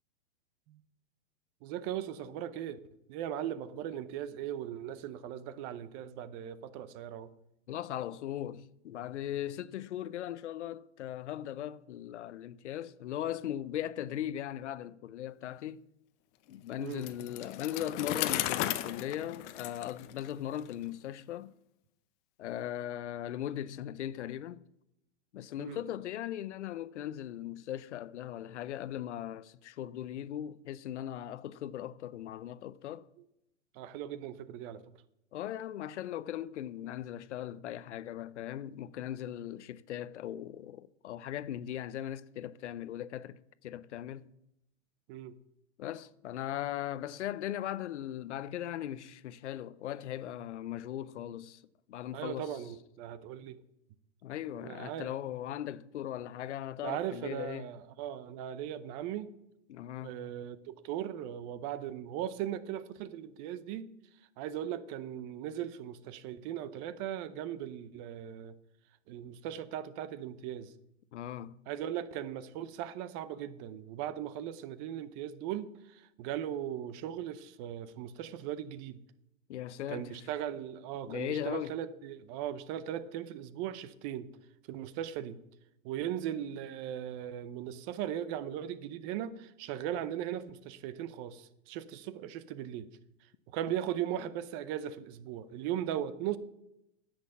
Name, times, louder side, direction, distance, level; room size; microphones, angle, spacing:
voice 1, 1.6-2.8 3.1-7.3 16.8-17.1 25.6-25.8 33.7-34.8 45.1-45.4 52.1-53.6 54.6-55.1 56.8-59.3 60.0-63.9 64.4-68.5 69.1-70.7 71.7-79.0 79.9-84.3 84.7-85.4 85.8-92.9 93.5-96.4, right 10 dB, 30° right, 0.7 m, -38 dB
voice 2, 7.7-15.8 16.5-21.5 22.4-24.6 25.3-33.1 35.3-44.3 45.8-51.6 51.9-52.5 54.2-57.7 59.7-60.1 71.1-71.6 79.5-80.2 81.1-81.8, left 11 dB, 80° left, 0.7 m, -39 dB
Bicycle, 16.9-20.7, left 14 dB, 30° left, 0.7 m, -35 dB
10.0 x 8.0 x 8.4 m
hypercardioid pair, 145°, 34 cm